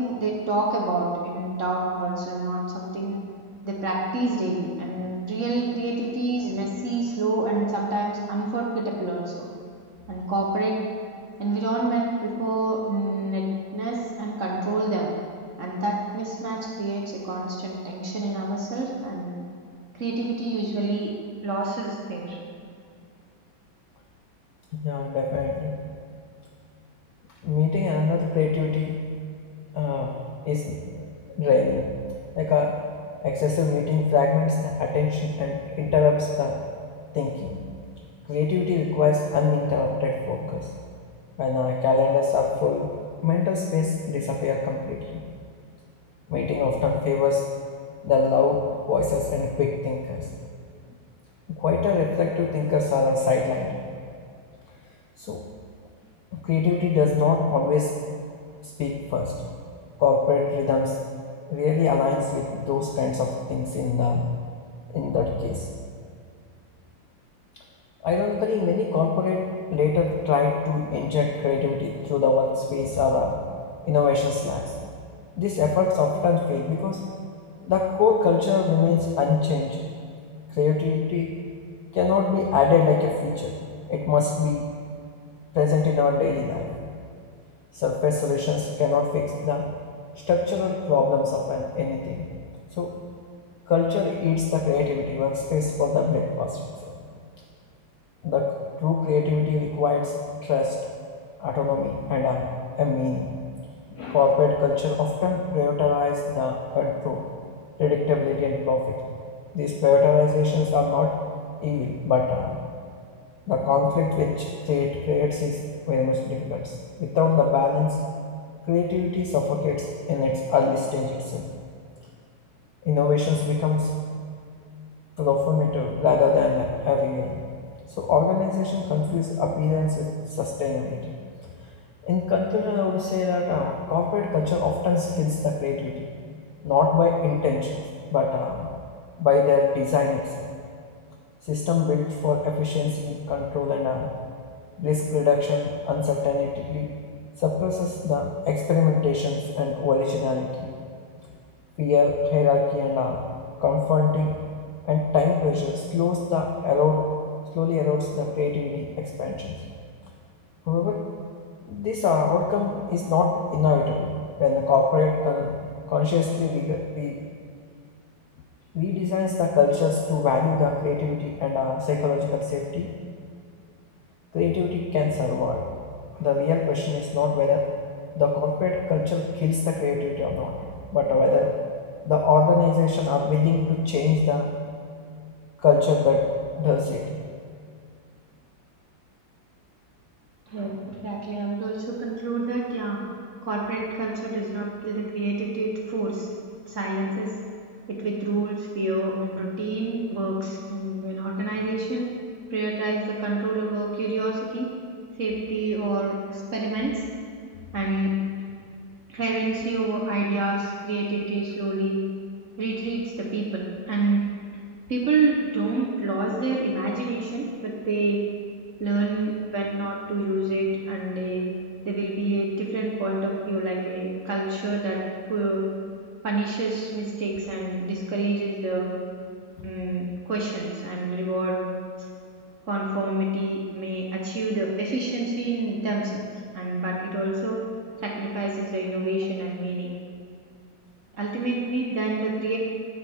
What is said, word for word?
they talk about in town halls and not something they practice daily. And real creativity is messy, slow, and sometimes unforgettable also. And corporate environment prefer neatness and control them. And that mismatch creates a constant tension in ourselves, and creativity usually loses there. Yeah, definitely. Meeting another creativity uh, is draining. Like a excessive meeting fragments the attention and interrupts the thinking. Creativity requires uninterrupted focus. When our calendars are full, mental space disappears completely. Meeting often favors the loud voices and quick thinkers. Quieter reflective thinkers are sidelined. So, creativity does not always speak first. Corporate rhythms really aligns with those kinds of things in the in that case. Ironically, many corporate later tried to inject creativity through the workspace or uh, innovation labs. These efforts often fail because the core culture remains unchanged. Creativity cannot be added like a feature. It must be present in our daily life. Surface solutions cannot fix the structural problems of an- anything. So, culture eats the creativity workspace for the breakfast. The true creativity requires trust, autonomy, and a, a meaning. Corporate culture often prioritizes the control, predictability, and profit. These prioritizations are not evil, but uh, the conflict which it creates is very much difficult. Without the balance, creativity suffocates in its early stage itself. Innovations becomes performative rather than a real. So organization confuse appearance with sustainability. In conclusion, I would say that uh, corporate culture often kills the creativity, not by intention, but uh, by their design itself. System built for efficiency, control, and uh, risk reduction, uncertainty suppresses the experimentations and originality. Fear, hierarchy, and uh, confronting and time pressure slows the erode, slowly erodes the creativity expansion. However, this uh, outcome is not inevitable when the corporate con- consciously re- re- redesigns the cultures to value the creativity and uh, psychological safety. Creativity can survive. The real question is not whether the corporate culture kills the creativity or not, but whether the organization are willing to change the culture that does it. Yeah, exactly. I would also conclude that yeah, corporate culture does not kill the creativity with force. It silences it with rules, fear, and routine works. And when organization prioritize the control over curiosity, safety, or experiments, and currency over ideas, creativity slowly retreats the people. And people don't lose their imagination, but they learn when not to use it, and they there will be a different point of view, like a culture that pu- punishes mistakes and discourages the mm, questions and reward conformity may achieve the efficiency in themselves, and but it also sacrifices the innovation and meaning. Ultimately then the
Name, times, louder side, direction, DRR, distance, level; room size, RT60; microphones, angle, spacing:
voice 1, 0.0-3.2 3.6-9.5 10.1-10.8 11.4-13.4 13.7-15.1 15.6-19.3 19.9-21.1 21.4-22.4 190.5-193.0 193.4-196.3 196.7-197.3 197.9-202.1 202.5-204.7 205.2-207.0 207.7-208.1 209.1-212.0 212.6-214.2 214.9-218.2 218.8-221.5 221.8-225.0 225.3-225.6 226.2-228.9 229.6-231.6 232.7-236.2 236.5-237.6 238.0-239.9 241.1-242.6, right 2 dB, 55° right, -1 dB, 0.9 m, -27 dB
voice 2, 24.7-25.8 27.4-29.0 29.7-31.1 31.4-31.9 32.4-32.8 33.2-36.6 37.1-37.6 38.3-40.7 41.4-42.9 43.2-45.2 46.3-47.4 48.0-50.3 51.5-53.8 55.2-55.4 56.3-57.9 58.6-59.3 60.0-61.0 61.5-64.3 64.9-65.7 68.0-73.4 73.8-74.7 75.4-77.0 77.6-79.9 80.5-81.3 81.9-83.5 83.9-84.7 85.5-86.7 87.7-89.7 90.3-92.3 92.8-92.9 93.7-96.9 98.2-100.8 101.4-102.5 102.8-103.3 103.9-107.2 107.8-108.9 109.5-111.2 111.6-112.6 113.5-118.0 118.7-121.5 122.8-123.9 125.2-127.4 128.0-131.2 132.0-136.1 136.6-137.8 138.1-138.7 139.2-140.5 141.4-144.1 144.8-146.9 147.4-150.7 151.8-153.3 153.6-154.4 154.8-157.1 157.5-159.6 160.7-161.0 161.7-164.1 164.4-165.6 165.9-167.2 168.7-172.9 174.3-175.7 176.1-177.7 178.2-180.6 180.9-181.6 182.1-184.5 185.6-186.3 186.6-187.2, left 5 dB, 75° left, 3 dB, 0.8 m, -23 dB
8.9 x 8.5 x 3.5 m, 2.2 s
omnidirectional pair, 2.1 m